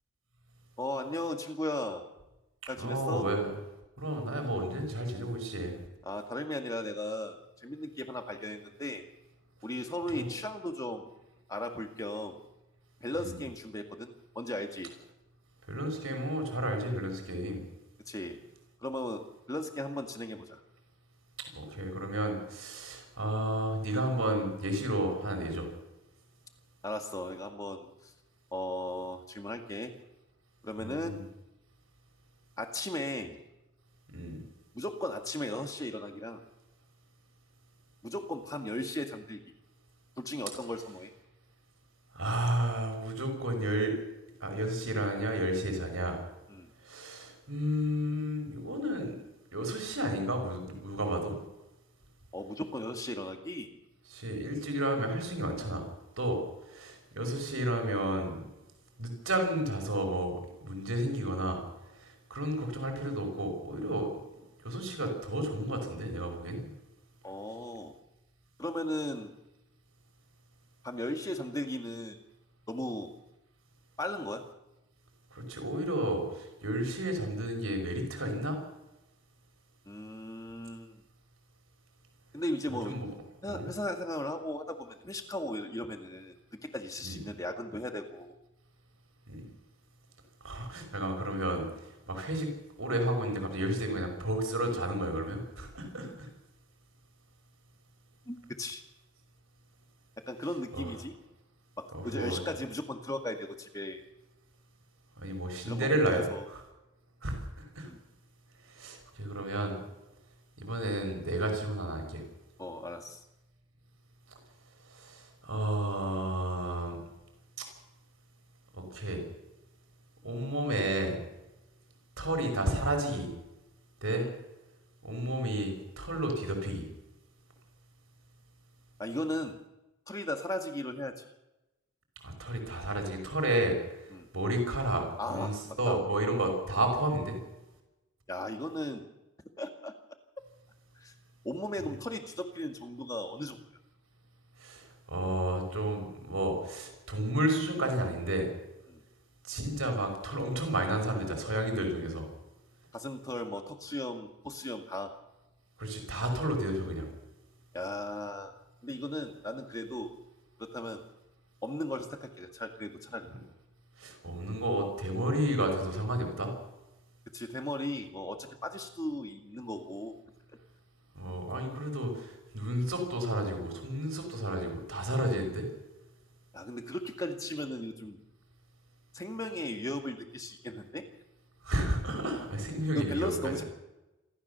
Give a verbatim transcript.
어, 안녕, 친구야. 잘 어, 왜? 지냈어? 그럼, 나야 뭐 언제든 잘 지내고 있지. 아, 다름이 아니라 내가 재밌는 기업 하나 발견했는데, 우리 서로의 음, 취향도 좀 알아볼 겸 밸런스 게임 음. 준비했거든? 뭔지 알지? 밸런스 게임, 뭐, 잘 알지, 밸런스 게임. 그치? 그러면 밸런스 게임 한번 진행해보자. 오케이, 그러면, 아, 네가 한번 예시로 하나 내줘. 알았어. 내가 한번, 어, 질문할게. 그러면은, 음, 아침에, 음. 무조건 아침에 여섯 시에 일어나기랑, 무조건 밤 열 시에 잠들기. 둘 중에 어떤 걸 선호해? 아, 무조건 열, 아, 여섯 시 일하냐, 열 시에 자냐. 음. 음, 이거는 여섯 시 아닌가? 뭐, 누가 봐도. 어, 무조건 여섯 시에 일어나기? 시 일찍 일어나면 할 수 있는 게 많잖아. 또, 여섯 시 일어나면 늦잠 자서 뭐 문제 생기거나 그런 걱정할 필요도 없고 오히려 여섯 시가 더 좋은 것 같은데 내가 보기엔. 어, 그러면은 밤 열 시에 잠들기는 너무 빠른 거야? 그렇지, 오히려 열 시에 잠드는 게 메리트가 있나? 음, 근데 이제 뭐 요즘 뭐 회사 음, 회사 생활을 하고 하다 보면 회식하고 이러- 이러면은 늦게까지 있을 수 음, 있는데 야근도 해야 되고. 음. 잠깐, 그러면 막 회식 오래 하고 있는데 갑자기 열 시 되면 그냥 벅 쓰러져 자는 거야 그러면? 그치? 약간 그런 느낌이지? 막 이제 열 시까지 어허. 무조건 들어가야 되고 집에 아니 뭐 이런 거 신데렐라야. 걱정해서. 오케이, 그러면 이번엔 내가 질문 하나 할게. 어, 알았어. 어... 오케이. 온몸에 털이 다 사라지기 대 온몸이 털로 뒤덮이기. 아, 이거는 털이 다 사라지기로 해야지. 아, 털이 다 사라지기. 털에 음. 머리카락, 아, 눈썹 맞다. 뭐 이런 거 다 포함인데. 야, 이거는 온몸에 그럼 털이 뒤덮이는 정도가 어느 정도야? 어, 좀 뭐 동물 수준까지는 아닌데 음. 진짜 막 털 엄청 많이 난 사람들 있잖아, 서양인들 중에서. 가슴털, 뭐 턱수염, 코수염 다. 그렇지, 다 털로 뒤덮여 그냥. 야, 근데 이거는 나는 그래도 그렇다면 없는 걸 선택할게. 잘 그래도 차라리. 없는 거 대머리가 돼도 상관이 없다. 그치, 대머리 뭐 어차피 빠질 수도 있는 거고. 어, 아니 그래도 눈썹도 사라지고 속눈썹도 사라지고 다 사라지는데. 야, 근데 그렇게까지 치면은 요즘 생명의 위협을 느낄 수 있겠는데? 아니, 이거 생명의 밸런스 너무 잘, 위협까지.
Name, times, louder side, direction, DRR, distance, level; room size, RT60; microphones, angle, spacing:
voice 1, 0.8-2.1 2.7-3.3 6.0-9.0 9.6-11.1 11.5-12.4 13.0-14.9 18.1-18.4 18.8-20.6 26.8-28.1 28.5-29.9 30.6-31.2 32.6-33.4 34.7-36.4 38.0-39.4 40.2-41.1 46.5-46.7 52.3-53.7 67.2-67.9 68.6-69.3 70.8-72.2 72.7-73.1 74.0-74.4 79.9-81.0 82.3-83.0 83.4-86.4 86.6-88.3 98.3-98.8 100.3-101.1 101.8-104.0 105.7-106.4 107.9-108.0 112.6-113.2 124.1-124.3 129.0-129.6 130.1-131.2 134.1-134.3 135.2-136.0 138.3-139.1 139.6-139.9 141.0-141.1 141.4-143.6 148.9-149.0 152.9-155.1 157.7-160.1 160.6-161.1 161.6-163.3 167.3-170.2 176.5-178.2 179.1-181.1 182.9-183.6, left 1 dB, 15° left, 5 dB, 2.1 m, -37 dB
voice 2, 2.8-3.5 4.0-5.8 10.1-10.3 13.2-13.4 15.7-17.6 21.6-25.7 30.8-31.2 34.1-34.4 42.1-44.0 44.4-46.2 46.8-49.2 49.5-51.4 54.1-55.9 56.2-58.4 59.0-61.6 61.9-64.1 64.6-66.7 75.3-78.6 82.7-83.1 83.5-83.7 87.0-87.2 89.3-89.4 90.4-91.7 92.1-92.5 92.8-96.3 100.7-100.9 101.9-102.4 105.2-106.6 107.2-107.9 108.7-109.8 110.6-112.2 114.9-117.0 117.6-117.7 118.8-119.2 120.2-121.2 122.2-123.3 124.0-124.3 125.0-126.9 132.2-134.1 134.3-137.4 141.8-141.9 144.6-148.5 149.5-152.3 155.8-157.1 164.0-166.5 171.1-175.7 181.6-183.5, right 1 dB, 80° right, 4 dB, 5.6 m, -32 dB
27.0 x 14.0 x 6.9 m, 0.96 s
head